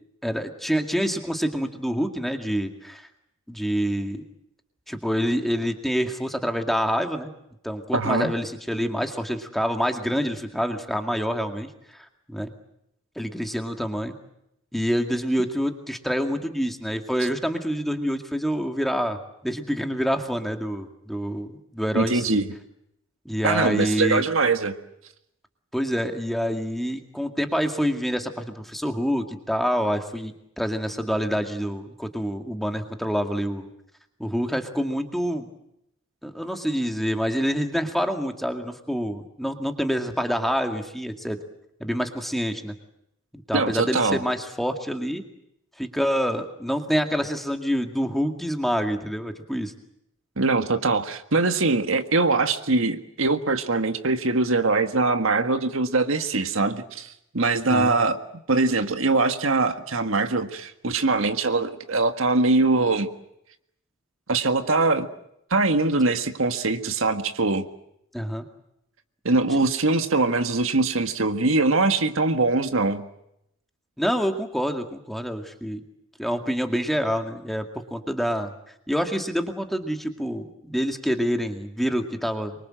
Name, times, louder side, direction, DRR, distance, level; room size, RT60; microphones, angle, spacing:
voice 1, 0.2-3.0 3.5-4.2 4.9-7.3 7.6-12.5 13.2-14.1 14.7-22.4 23.3-24.2 25.7-33.7 34.2-35.5 36.2-41.4 41.8-42.7 43.3-45.2 45.8-49.7 57.7-57.9 68.1-68.4 74.0-75.8 76.2-78.5 78.9-82.5, equal, ahead, 5 dB, 2.1 m, -27 dB
voice 2, 7.9-8.3 21.9-22.5 23.4-24.7 43.5-44.2 50.4-58.2 58.5-63.1 64.3-65.1 65.5-67.7 69.3-73.0, right 3 dB, 70° right, 8 dB, 1.7 m, -22 dB
26.0 x 23.5 x 7.7 m, 0.78 s
head